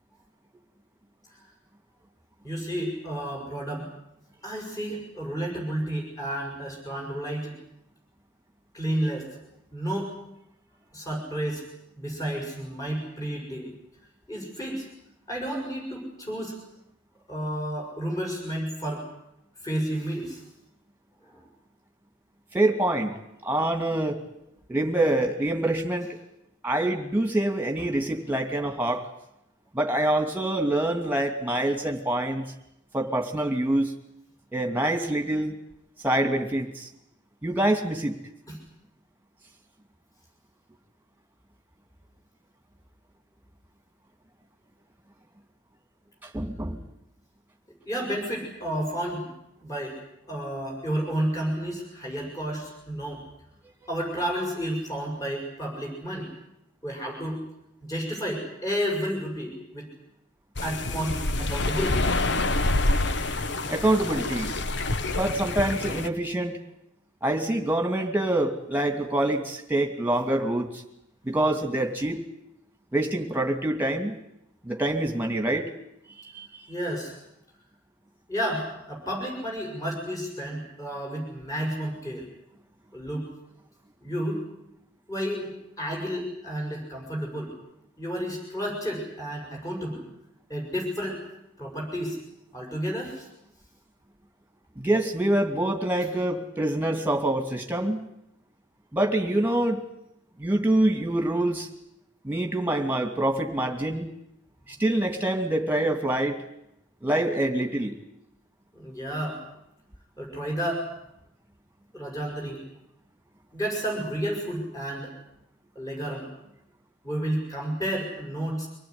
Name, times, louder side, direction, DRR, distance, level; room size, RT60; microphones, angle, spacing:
voice 1, 2.4-3.9 4.4-7.5 8.7-9.3 9.7-10.2 10.9-11.6 12.0-13.7 14.3-14.9 15.3-16.6 17.3-19.0 19.6-20.4 21.2-21.5 38.5-38.6 47.9-49.3 49.6-50.0 50.3-53.2 53.9-56.3 56.8-57.4 57.8-59.9 60.6-62.1 76.7-77.1 78.3-82.2 82.9-83.3 84.0-84.4 85.1-87.5 88.0-90.0 90.5-91.2 91.6-92.2 92.5-93.3 108.7-109.4 110.2-110.9 111.9-112.6 113.5-115.1 115.7-116.3 117.0-118.7, equal, 20° left, 0 dB, 6.5 m, -31 dB
voice 2, 22.5-23.2 23.4-24.2 24.7-26.1 26.6-29.0 29.7-32.5 32.9-33.9 34.5-35.6 36.0-36.9 37.4-38.2 46.3-46.8 63.7-64.5 65.1-66.6 67.2-70.8 71.2-72.2 72.9-74.2 74.6-75.7 76.3-76.7 94.8-98.1 98.9-99.8 100.4-101.7 102.2-104.1 104.8-106.4 107.0-108.0, right 1 dB, 10° right, 5 dB, 2.7 m, -25 dB
sound 1, 60.6-66.1, left 2 dB, 60° left, 1.1 m, -27 dB
25.5 x 18.0 x 9.8 m, 0.81 s
head